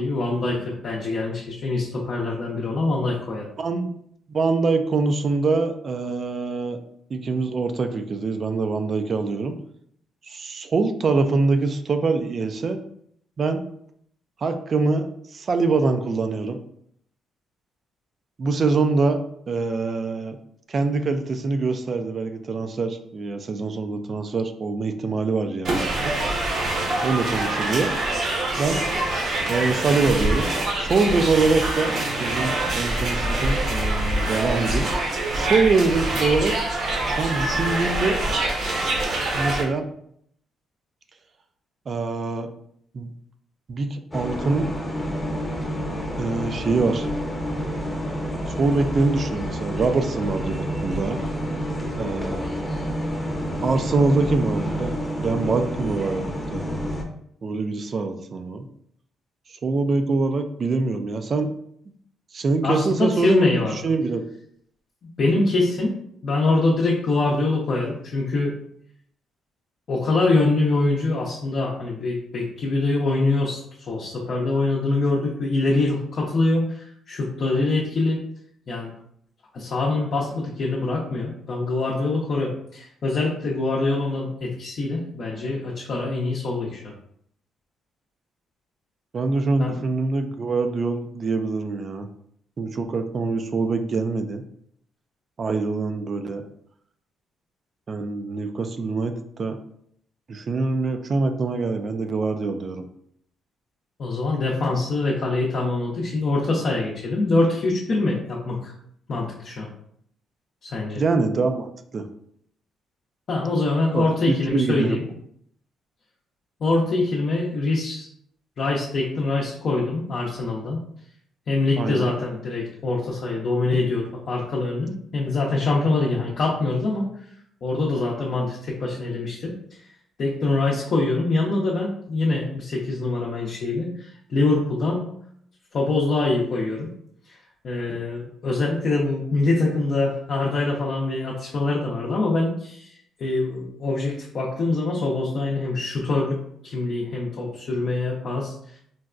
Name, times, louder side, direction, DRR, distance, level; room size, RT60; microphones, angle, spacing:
voice 1, 0.0-3.5 62.6-63.8 65.2-66.0 66.2-68.5 69.9-78.2 78.7-78.9 79.5-86.9 89.6-89.8 104.0-108.7 109.1-109.7 110.6-111.0 113.3-115.0 116.6-118.1 118.6-120.8 121.5-127.1 127.6-129.5 130.2-135.1 135.7-136.9 137.3-137.4 137.6-146.4 146.6-148.5, left 2 dB, 55° left, -4 dB, 0.6 m, -24 dB
voice 2, 3.6-4.0 4.3-6.8 7.1-9.6 10.3-12.8 13.4-13.6 14.4-16.6 18.4-20.4 20.7-25.9 27.0-27.9 28.6-28.8 29.5-36.5 37.1-38.2 39.3-39.9 41.9-42.5 42.9-43.1 43.7-44.7 46.2-47.1 48.5-51.2 52.0-52.5 53.6-56.7 57.4-58.7 59.5-61.5 62.3-64.2 89.1-92.1 92.6-94.4 95.4-96.5 97.9-99.6 100.3-102.8 111.0-112.1 113.9-115.0 121.8-122.1, right 3 dB, 45° right, 7 dB, 0.3 m, -24 dB
sound 1, 25.6-39.6, right 1 dB, 65° right, 1.0 m, -25 dB
sound 2, 44.1-57.0, equal, 15° left, 0.7 m, -29 dB
3.9 x 2.2 x 2.4 m, 0.69 s
cardioid pair, 90°, 0 cm